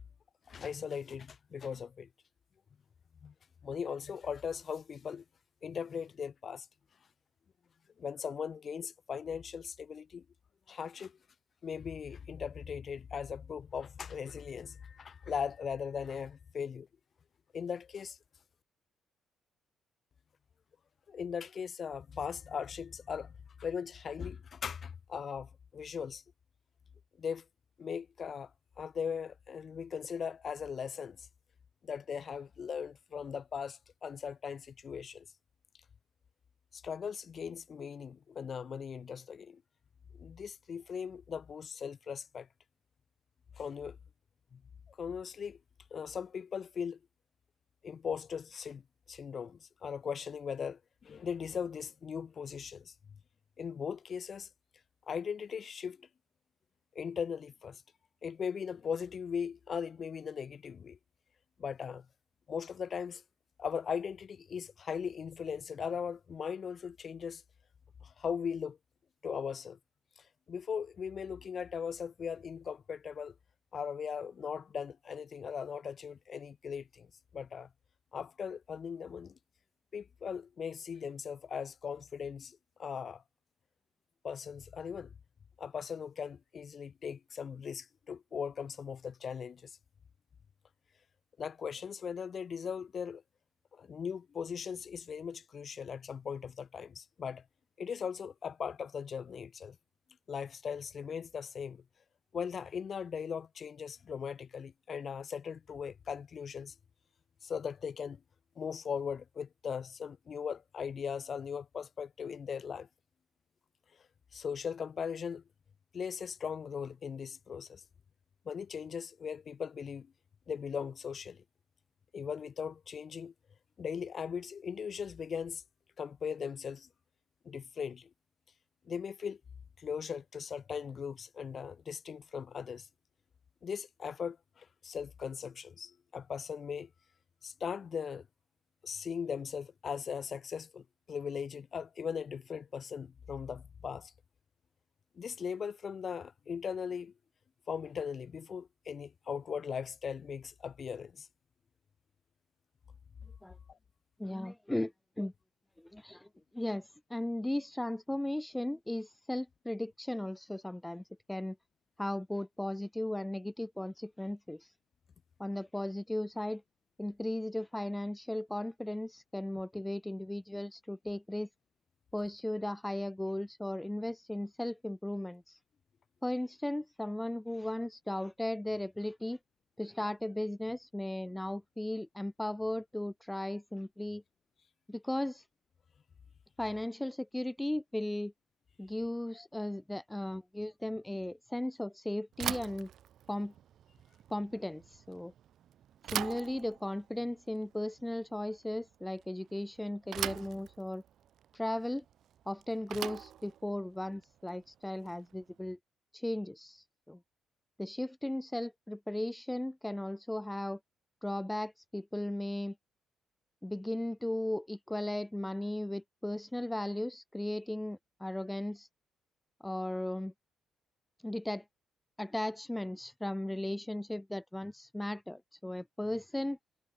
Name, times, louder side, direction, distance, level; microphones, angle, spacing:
voice 1, 0.5-2.1 3.2-3.3 3.6-5.2 5.6-6.7 8.0-10.3 10.7-11.2 11.6-16.9 17.5-18.2 21.1-23.3 23.6-26.2 27.2-27.4 27.8-28.5 28.8-31.3 31.8-35.3 36.7-39.6 40.1-42.5 43.6-44.0 44.5-44.6 44.9-45.6 45.9-47.0 47.8-48.8 49.1-52.9 53.6-54.5 55.1-56.1 57.0-57.8 58.2-61.0 61.6-62.1 62.5-63.2 63.6-67.4 68.0-68.8 69.2-69.8 70.2-73.3 73.7-77.1 77.3-77.7 78.1-79.4 79.9-83.2 84.2-85.1 85.6-89.8 91.4-93.2 93.7-97.4 97.8-99.8 100.3-101.8 102.3-106.7 107.4-108.2 108.6-112.9 114.3-115.4 115.9-117.8 118.5-120.1 120.5-121.4 122.1-123.3 123.8-125.6 126.0-126.9 127.4-128.1 128.9-129.4 129.8-132.9 133.6-136.9 137.4-138.3 138.8-144.1 145.2-147.1 147.7-151.3 153.7-153.8 189.4-189.5, left 7 dB, 50° left, 3.9 m, -39 dB
voice 2, 154.2-155.3 155.8-156.3 156.5-161.6 162.0-164.7 165.4-166.6 167.0-171.5 172.1-175.6 176.2-179.4 179.8-184.2 184.9-185.4 186.6-188.3 188.8-192.9 193.3-193.5 194.3-195.3 196.0-201.0 201.5-202.0 202.5-205.8 206.1-207.2 207.8-210.8 211.2-212.7 213.6-218.9 219.6-220.3 221.2-221.6 222.2-226.6, left 1 dB, 10° left, 1.1 m, -36 dB
Bicycle / Thump thud, 192.3-205.4, right 10 dB, 70° right, 4.2 m, -43 dB
cardioid pair, 90°, 0 cm